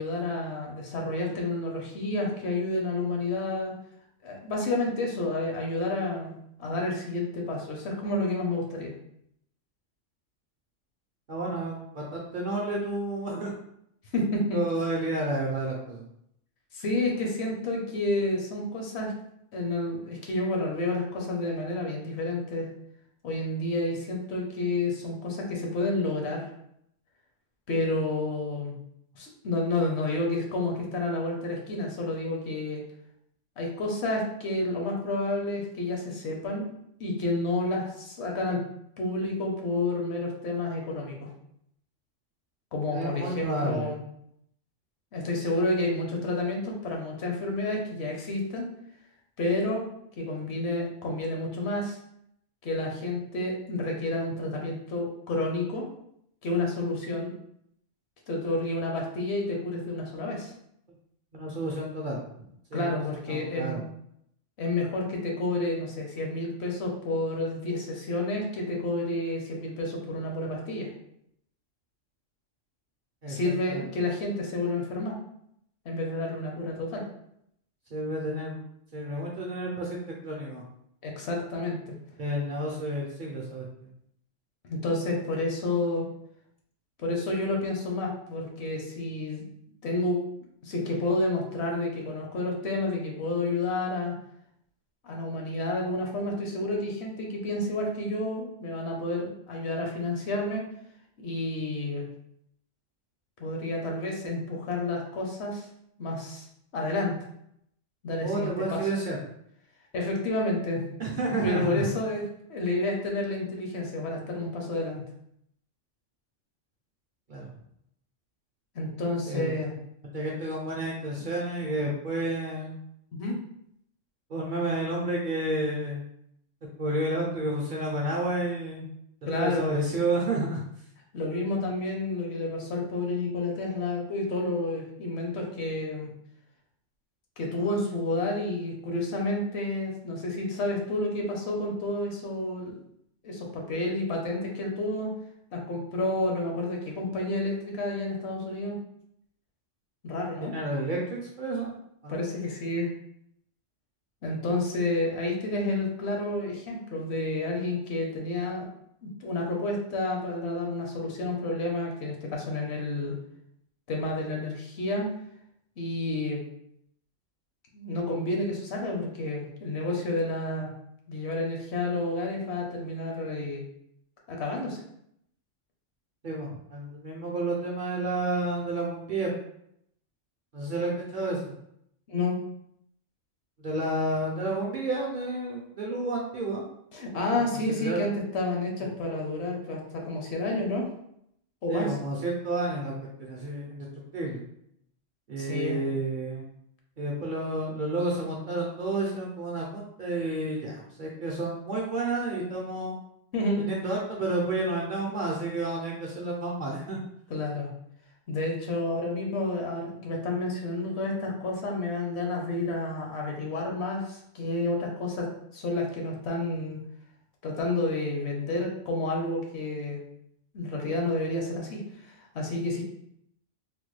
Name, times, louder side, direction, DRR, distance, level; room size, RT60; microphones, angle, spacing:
voice 1, 0.0-3.7 4.2-6.3 6.6-8.9 14.1-14.6 16.7-19.1 19.5-22.7 23.2-26.5 27.7-28.7 29.1-32.8 33.6-36.7 37.0-38.6 39.0-41.3 42.7-44.0 45.1-48.7 49.4-49.9 50.2-52.0 52.6-55.9 56.4-57.3 58.3-60.5 62.7-63.8 64.6-70.9 73.3-75.2 75.8-77.0 81.0-81.9 84.6-86.1 87.0-89.4 89.8-90.2 90.6-94.1 95.0-100.7 101.2-102.1 103.4-105.7 106.0-106.5 106.7-107.1 108.0-108.8 109.9-110.8 111.4-112.2 112.5-115.0 118.7-119.7 123.1-123.4 129.3-129.8 131.1-136.1 137.4-142.8 143.2-145.1 145.5-148.8 150.0-150.5 152.1-152.9 154.2-158.6 159.0-163.1 163.9-165.1 165.8-166.4 167.7-170.7 171.1-173.6 174.3-174.8 182.1-182.4 186.9-190.9 191.6-191.9 195.4-195.8 203.3-203.7 207.3-207.7 208.3-215.3 215.5-216.8 217.4-220.0 220.5-222.8, left 2 dB, 65° left, 0 dB, 0.9 m, -30 dB
voice 2, 11.3-13.6 14.5-16.1 42.9-43.9 61.3-62.2 62.7-62.9 63.3-63.8 73.2-73.4 73.7-73.8 77.9-78.7 78.9-80.6 82.2-83.6 108.2-109.2 111.0-111.9 117.3-117.5 119.3-119.5 120.1-122.8 124.3-126.0 126.8-128.9 129.4-130.6 150.4-151.7 152.0-152.2 176.2-179.3 180.5-181.4 183.6-186.6 187.8-188.1 191.7-192.9 193.2-193.9 194.1-194.4 195.3-196.5 197.0-202.9 203.6-207.0, right 2 dB, 55° right, -3 dB, 0.6 m, -30 dB
3.5 x 2.2 x 3.1 m, 0.73 s
omnidirectional pair, 1.2 m